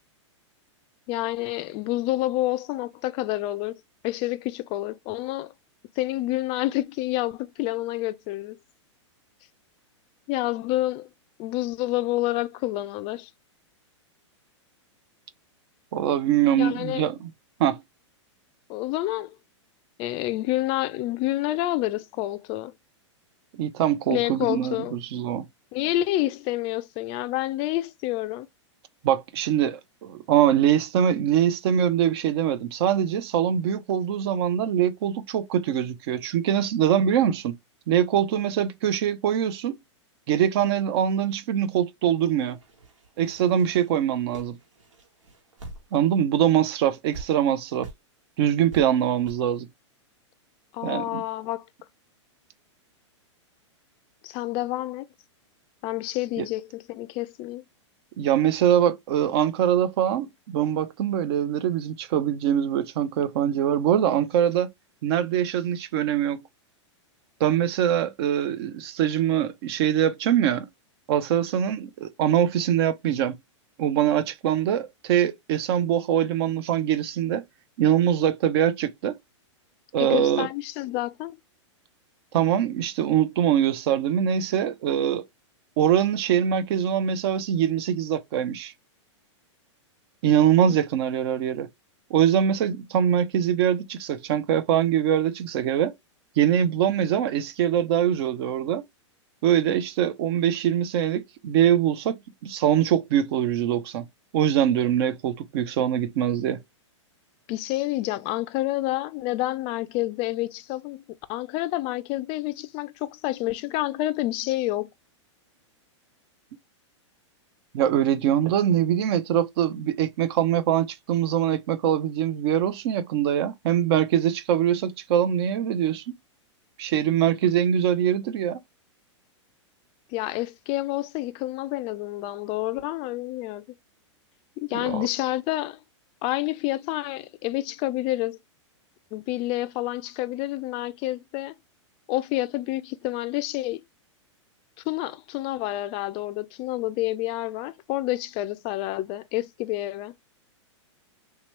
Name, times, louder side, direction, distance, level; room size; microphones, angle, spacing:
voice 1, 1.1-5.5 6.0-8.6 10.3-11.1 11.4-13.3 16.5-17.1 18.7-19.3 20.0-22.7 24.1-25.0 25.7-28.5 50.7-51.7 54.2-55.1 55.8-57.6 80.0-81.4 90.7-90.8 107.5-111.0 111.3-114.9 130.1-133.6 134.6-135.8 136.2-138.4 139.1-141.5 142.1-143.8 144.9-150.1, left 16 dB, 35° left, 0.4 m, -28 dB
voice 2, 15.9-17.3 17.6-17.8 23.5-25.5 29.0-37.6 37.9-39.7 40.3-42.6 43.2-44.6 45.9-47.9 48.4-49.7 50.8-51.2 56.4-56.5 58.2-64.7 65.0-66.4 67.4-70.7 71.1-73.4 73.8-77.4 77.8-79.2 79.9-80.5 82.3-85.2 85.8-88.7 90.2-91.7 92.1-95.9 96.4-98.8 99.4-102.2 102.4-104.1 104.3-106.6 117.7-126.1 126.8-128.6 134.7-135.1, right 10 dB, 55° right, 0.7 m, -23 dB
sound 1, 42.4-46.2 46.5-46.6 47.1-47.3 47.8-48.0 48.7-48.8 49.2-49.3, right 4 dB, 90° right, 1.4 m, -44 dB
3.2 x 2.9 x 3.1 m
hypercardioid pair, 120°, 16 cm